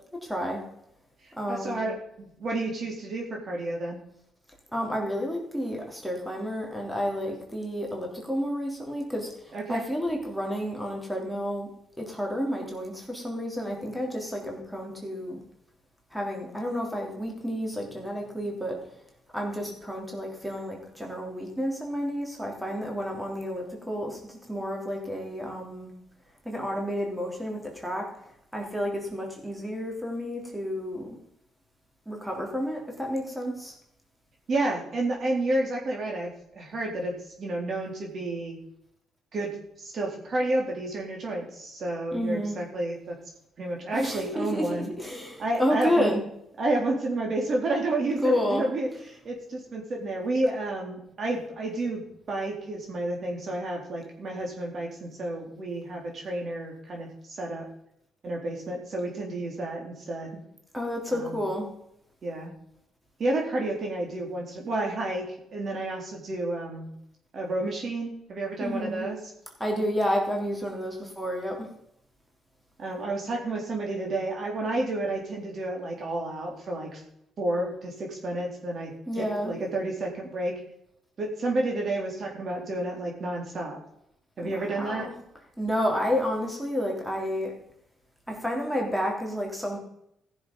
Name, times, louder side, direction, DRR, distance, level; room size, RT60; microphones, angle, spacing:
voice 1, 0.2-0.6 1.4-1.9 4.7-11.7 12.0-15.4 16.1-18.8 19.3-25.9 26.4-28.1 28.5-31.2 32.1-33.7 42.1-42.6 43.9-46.2 48.0-48.6 60.7-61.7 68.6-69.1 69.6-71.7 79.1-79.5 84.4-85.1 85.6-87.5 88.3-89.8, equal, ahead, -1 dB, 3.4 m, -30 dB
voice 2, 1.5-2.0 2.4-4.0 9.5-9.8 34.5-36.3 36.6-38.6 39.3-43.2 43.6-44.9 45.4-46.1 46.6-52.0 52.3-57.7 58.2-60.4 61.1-61.4 62.2-62.6 63.2-66.9 67.3-69.2 72.8-77.0 77.4-80.6 81.2-83.8 84.4-85.1, right 2 dB, 50° right, 0 dB, 3.6 m, -30 dB
15.0 x 7.0 x 5.3 m, 0.77 s
cardioid pair, 90°, 0 cm